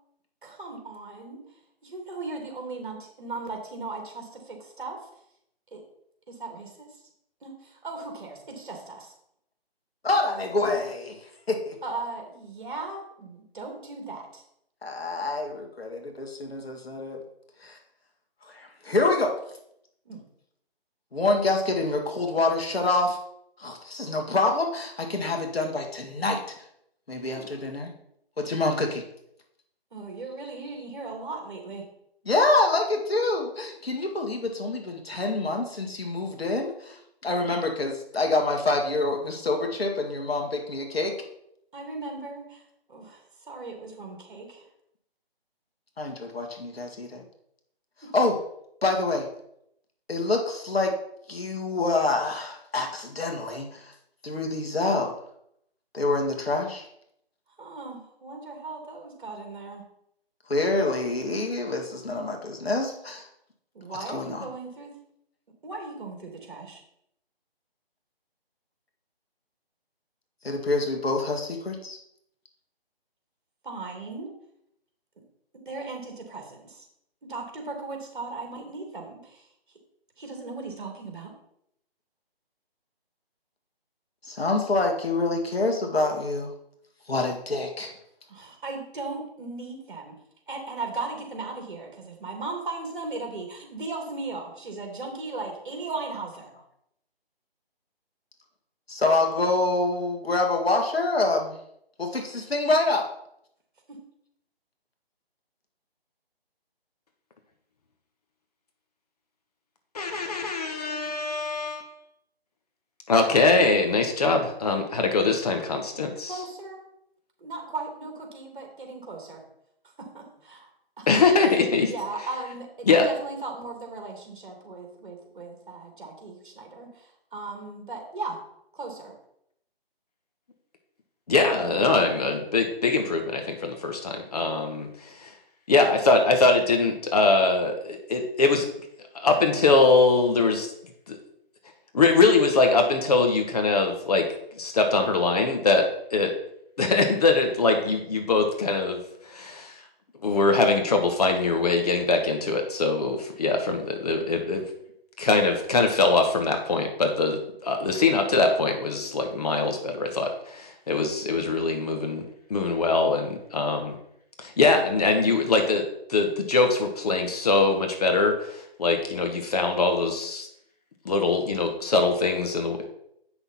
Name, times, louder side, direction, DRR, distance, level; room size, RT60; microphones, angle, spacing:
voice 1, 0.4-1.4 1.8-5.0 5.7-5.8 6.3-6.9 7.4-9.1 11.8-14.4 20.0-20.2 27.3-27.5 29.9-31.9 37.4-37.5 41.7-42.6 42.9-44.7 57.6-59.8 63.7-64.9 65.6-66.8 73.6-74.3 75.6-76.9 77.2-79.5 80.2-81.3 88.3-90.1 90.5-96.5 103.9-104.0 116.3-116.8 117.4-119.4 120.0-120.7 121.0-121.1 121.9-128.4 128.7-129.1, right 3 dB, 55° right, 2 dB, 2.4 m, -37 dB
voice 2, 10.0-11.8 14.8-17.2 17.6-17.8 18.4-19.4 21.1-23.2 23.6-26.6 27.1-27.9 28.4-29.1 32.3-41.2 46.0-47.2 48.1-48.4 48.8-49.3 50.1-50.9 51.3-53.9 54.2-55.2 55.9-56.9 60.5-63.3 64.1-64.5 70.4-72.0 84.2-86.5 87.1-87.9 98.9-101.6 102.0-103.1, left 2 dB, 75° left, 3 dB, 1.9 m, -26 dB
voice 3, 109.9-111.8 113.1-116.3 121.1-121.9 122.9-123.1 131.3-134.9 135.2-135.3 135.7-138.6 139.1-140.7 141.1-141.2 141.9-144.3 144.5-146.3 146.8-149.0 149.3-149.7 150.2-154.6 155.2-163.9 164.4-170.5 171.0-172.8, left 3 dB, 40° left, 5 dB, 1.1 m, -22 dB
7.9 x 6.1 x 4.2 m, 0.74 s
figure-of-eight pair, 150°, 31 cm